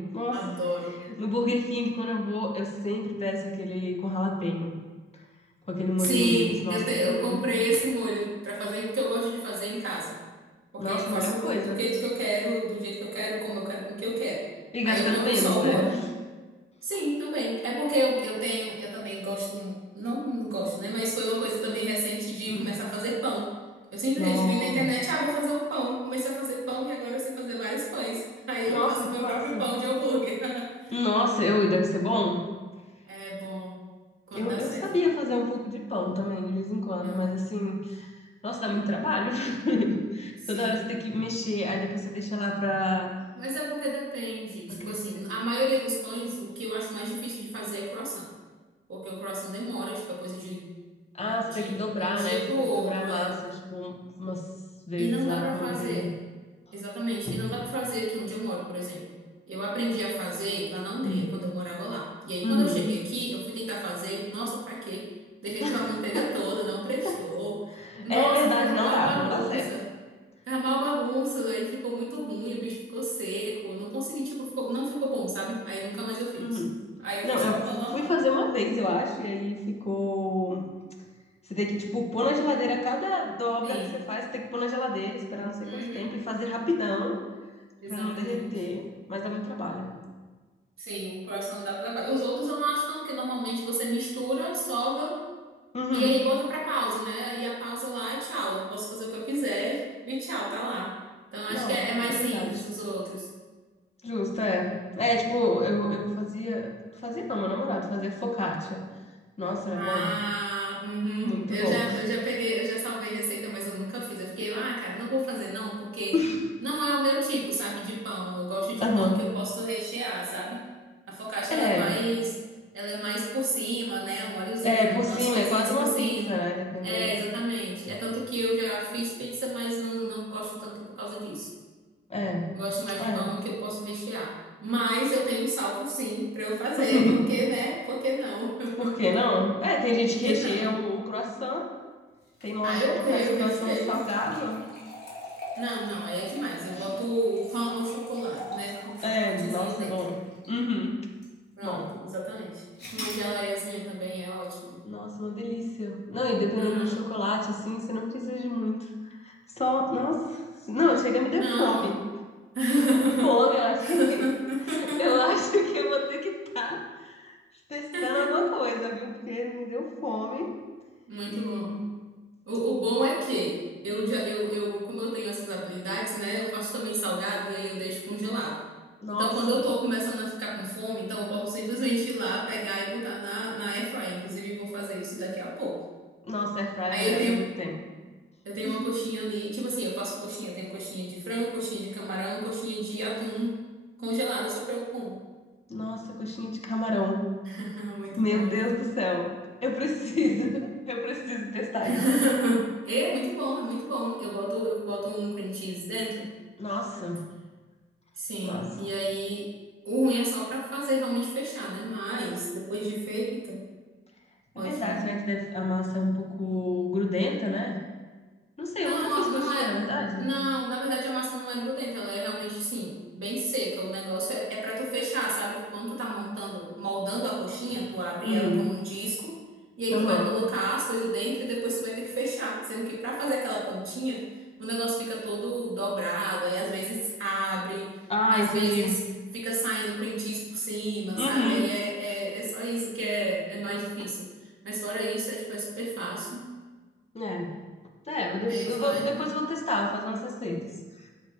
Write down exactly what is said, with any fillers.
Nossa, Adoro. no Burger King, quando eu vou, eu sempre peço aquele com jalapeño, com aquele molhinho deles. Sim, eu, Nossa, te- eu eu. comprei esse molho pra fazer porque eu gosto de fazer em casa. Porque aí eu Nossa, melhor faço do coisa. jeito que eu quero, do jeito que eu quero, como eu quero, o que eu quero. E Aí eu gasta compro menos, só o né? molho. Sim, também. É porque eu, eu tenho, eu também gosto, não, não gosto, né? Mas foi uma coisa também recente de começar a fazer pão. Eu simplesmente vi na internet, Nossa. ah, vou fazer um pão. Comecei a fazer pão e agora eu sei fazer vários pães. Aí eu Nossa, faço que meu próprio massa. pão de hambúrguer. Nossa, eu, deve ser bom. É bom quando Eu, dá eu certo. sabia fazer um pouco de pão também, de vez em quando, mas Aham. assim, nossa, dá muito trabalho. Toda hora você Sim. tem que mexer, aí depois você deixa lá pra. Mas é porque depende. Tipo assim, a maioria dos pães, o que eu acho mais difícil de fazer é croissant. Porque o croissant demora, tipo, é coisa de, Ah, você tem que de um dobrar, né? dia Você pro tem que dobrar a outro, é. massa, tipo, umas E vezes não dá lá pra quando fazer. vem. Exatamente. E não dá pra fazer aqui onde eu moro, por exemplo. Eu aprendi a fazer lá na Hungria, quando eu morava lá. E aí, quando eu cheguei Uhum. aqui, eu fui tentar fazer. Nossa, pra quê? Deixei a manteiga toda, não prestou. É Nossa, verdade, ficou não uma dá, não dá certo. bagunça. É uma bagunça, aí ficou muito ruim, o bicho ficou seco. Não consegui, tipo, ficou- não ficou bom, sabe? Aí nunca mais eu fiz. Uhum. Aí eu Não, fiz só o pão eu fui normal. fazer uma vez, eu acho, e aí ficou. Você tem que, tipo, pôr na geladeira cada dobra que você Sim. faz, você tem que pôr na geladeira, esperar não sei quanto tempo e Uhum. fazer rapidão pra não Exatamente. derreter. Mas dá muito trabalho. Sim, o croissant dá pra... Os outros eu não acho não, porque normalmente você mistura, soba e aí Uhum. bota pra pausa, né? E a pausa lá é tchau. Eu posso fazer o que eu quiser e tchau, tá lá. Então acho que é, é Não, é mais simples verdade. os outros. Justo, é. É, tipo, eu, eu fazia. Fazia não, meu namorado fazia focaccia. Nossa, era bom. Ah, uhum. Muito Eu bom. já, eu já peguei, eu já salvei receita, mas eu nunca fiz. Eu fiquei, ah, cara, não vou fazer não, porque não é o meu tipo, sabe, de pão. Eu gosto de pão que eu Aham. posso rechear, sabe? A focaccia, ela é É. mais, ela é mais por cima, né? Um É, óleozinho, por umas cima, é quase coisinhas por uma pizza, cima. né? É, Dependendo. exatamente. É tanto que eu já fiz pizza, mas não, não gosto tanto por causa disso. É. Gosto mais de É. pão que eu posso rechear. Mas eu tenho salvo sim pra eu fazer, porque, né? Por que não? Por que não? É, tem gente Por que que recheia não? o croissant. Tem Ah, loja que eu, faz eu croissant recheio. salgado. Não, não, aí é demais. Eu boto o pão no chocolate, né? Com É, chocolatezinho nossa, dentro. bom. Uhum. Pronto, Bom. exatamente. Uma geleiazinha também é ótimo. Nossa, uma delícia. Não, e dependendo do Aham. chocolate, assim, você não precisa de muito. Só, nossa. Não, chega a me dar Não. fome. Fome, eu acho que. Eu acho que eu vou ter que estar testando alguma coisa, viu? Porque me deu fome. Muito bom. E. O, o bom é que eu já, eu, eu, como eu tenho essas habilidades, né? Eu faço também salgado e aí eu deixo congelado. Então, quando eu Nossa. tô começando a ficar com fome, então eu posso simplesmente ir lá, pegar e botar na, na airfryer. Inclusive, eu vou fazer isso daqui a pouco. Nossa, air fryer Aí eu gasta tenho, muito tempo. eu tenho uma coxinha ali, tipo assim, eu faço coxinha, eu tenho coxinha de frango, coxinha de camarão, coxinha de atum congelada só pra eu comer. Nossa, coxinha de camarão. Muito Meu bom. Deus do céu. Eu preciso. Eu preciso testar isso. É muito bom, é muito bom. Eu boto, eu boto um cream cheese dentro. Nossa, Sim, e massa. aí o ruim é só pra fazer realmente fechar, né? Mas depois de feito, É verdade, ótimo. né? Que deve- a massa é um pouco grudenta, né? Não sei, eu nunca Não, fiz a- não coxinha, na é. verdade. Não, na verdade a massa não é grudenta, ela é realmente assim, bem seca. O negócio é, é pra tu fechar, sabe? Quando tu tá montando, moldando a coxinha, tu abre ela como um Hum. disco e aí tu vai Aham. colocar as coisas dentro e depois tu vai ter que fechar. Sendo que pra fazer aquela pontinha, o negócio fica todo dobrado, aí às vezes abre, Ah, às entendi. vezes fica saindo cream cheese por cima, sabe? Aí Uhum. é, é, é só isso que é, é mais difícil. Mas fora isso, é, tipo, é super fácil. É. É, eu, de- É, eu vó- vai. depois eu vou testar, vou fazer umas receitas.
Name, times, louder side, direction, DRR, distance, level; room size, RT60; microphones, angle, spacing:
voice 1, 0.3-0.9 6.0-10.2 10.7-14.4 14.8-15.9 16.8-23.5 23.9-28.2 28.5-30.9 33.1-33.8 34.3-34.8 37.0-37.3 40.5-40.8 43.4-48.2 48.9-50.7 51.2-53.3 55.0-56.1 56.7-59.0 59.5-65.0 65.4-67.6 68.0-69.8 70.5-76.6 77.0-78.1 83.6-83.9 85.6-86.1 87.8-88.5 90.8-95.1 95.9-100.9 101.3-103.3 109.7-116.1 116.6-120.6 121.1-122.3 122.7-126.3 126.8-131.5 132.5-134.3 134.6-138.9 140.2-140.7 142.6-144.0 145.6-149.9 151.6-152.6 152.9-154.8 156.6-156.9 161.3-161.9 162.5-163.3 163.8-165.2 167.9-168.3 171.1-171.7 172.5-173.6 173.8-178.5 179.1-185.8 186.9-187.4 188.4-193.6 194.0-195.2 197.5-198.7 201.8-206.3 208.2-209.4 209.8-213.6 214.6-215.0 218.8-219.7 220.2-229.3 229.8-234.2 234.6-237.9 238.3-239.0 239.3-244.2 244.6-246.4 248.5-249.3, right 1 dB, 85° right, -4 dB, 2.6 m, -30 dB
voice 2, 1.0-4.7 5.7-7.4 10.8-11.8 14.7-16.0 22.5-22.7 24.2-24.8 28.7-29.7 30.9-32.4 34.3-38.1 38.4-43.1 44.7-45.0 51.2-52.4 52.8-54.4 54.9-56.1 57.3-57.4 61.0-61.3 62.4-62.8 65.6-65.8 66.1-66.3 67.0-67.2 67.7-69.7 76.4-76.7 77.2-77.6 77.9-80.6 81.5-87.2 87.9-89.9 95.7-96.1 101.5-101.8 102.1-102.6 104.0-106.7 107.0-108.8 109.4-110.1 111.2-112.0 116.1-116.4 118.8-119.2 121.5-121.9 124.6-127.1 132.1-132.5 133.0-133.3 136.8-137.2 138.8-141.7 142.4-144.6 146.7-146.9 149.0-150.2 150.5-150.9 151.6-151.9 154.8-162.0 162.7-164.2 164.6-167.3 167.7-170.5 171.3-171.8 173.9-174.1 179.0-179.6 186.3-187.8 188.6-188.8 195.7-197.2 198.2-199.3 199.6-202.0 206.6-207.2 208.4-208.9 214.5-217.8 218.6-220.3 228.2-228.6 229.9-230.3 238.1-239.0 241.2-241.6 247.1-247.5 248.1-251.1, left 2 dB, 30° left, 1 dB, 1.5 m, -28 dB
sound 1, 142.3-150.7 151.2-151.3 152.8-153.3, left 1 dB, 50° left, 3.1 m, -42 dB
8.0 x 7.0 x 4.6 m, 1.3 s
wide cardioid pair, 100°, 21 cm